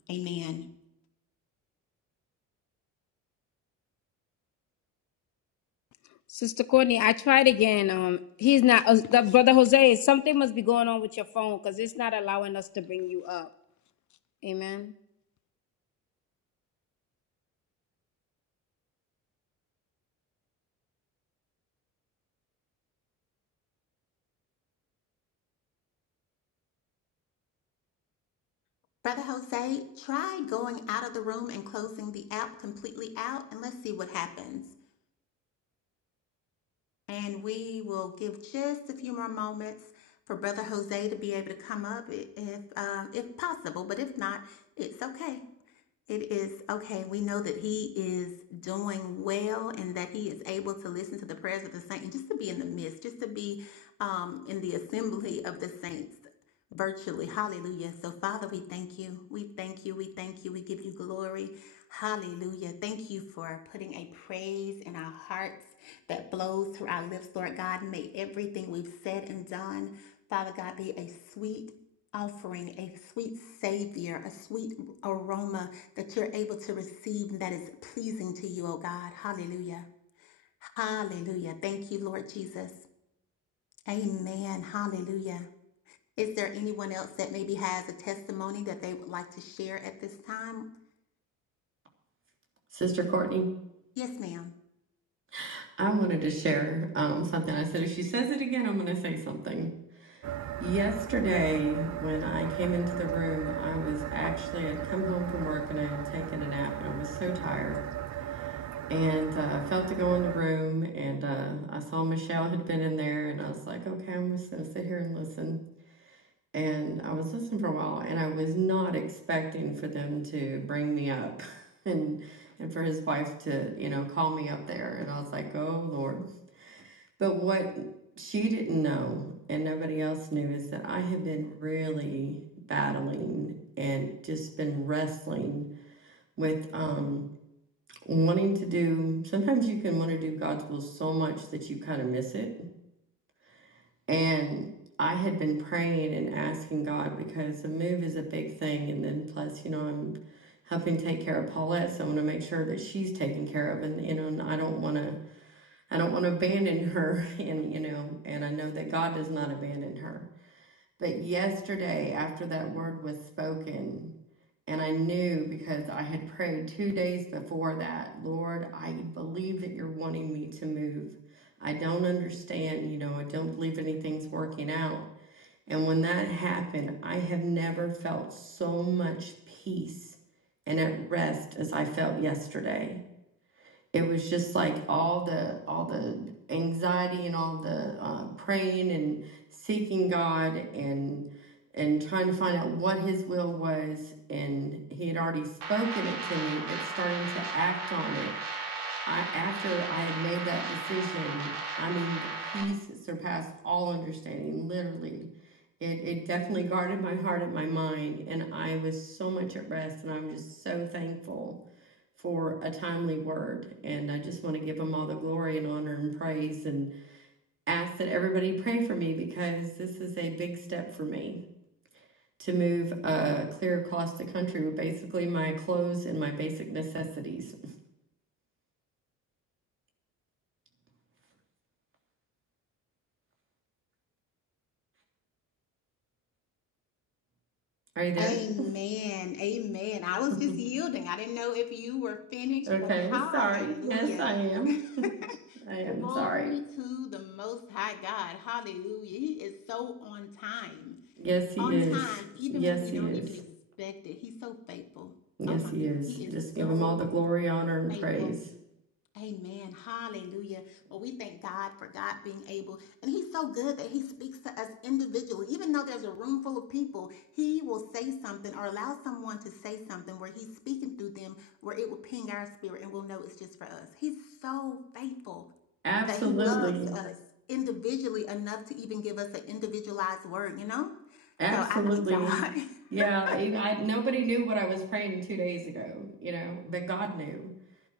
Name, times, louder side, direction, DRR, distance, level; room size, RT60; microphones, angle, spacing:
voice 1, 0.1-0.7 29.0-34.7 37.1-45.4 46.1-56.1 56.7-71.7 72.1-79.9 80.2-80.4 80.6-82.7 83.9-85.5 85.9-90.7 94.0-94.5 238.2-244.3 244.7-251.0 251.6-253.5 253.8-255.1 255.5-256.3 256.6-256.9 257.9-258.4 259.1-275.5 276.0-277.2 277.5-282.7 283.0-283.4, left 12 dB, 85° left, 10 dB, 1.3 m, -35 dB
voice 2, 6.3-13.5 14.4-14.9, left 14 dB, 60° left, 16 dB, 0.6 m, -23 dB
voice 3, 92.7-93.5 95.3-99.7 100.0-100.2 100.6-107.8 108.3-108.5 108.9-115.6 116.5-126.2 126.6-127.8 128.2-132.4 132.7-135.7 136.0-137.3 138.0-142.5 144.1-144.7 145.0-155.2 155.5-160.2 161.0-164.1 164.7-171.1 171.4-175.0 175.3-180.0 180.7-183.0 183.6-191.2 191.7-198.3 199.1-201.5 201.8-205.3 205.8-211.5 212.2-217.2 217.7-221.4 222.4-227.7 237.9-238.7 242.7-244.7 245.6-246.5 251.2-252.0 252.5-253.3 255.4-258.3 275.8-276.9 281.4-282.4 282.9-287.5, right 3 dB, 35° right, 4 dB, 3.2 m, -31 dB
radiator ST, 100.2-110.4, right 12 dB, 55° right, 0.6 m, -36 dB
sound 1, 195.6-202.6, right 3 dB, 90° right, 3.5 m, -36 dB
11.5 x 11.0 x 6.0 m, 0.81 s
cardioid pair, 90°, 33 cm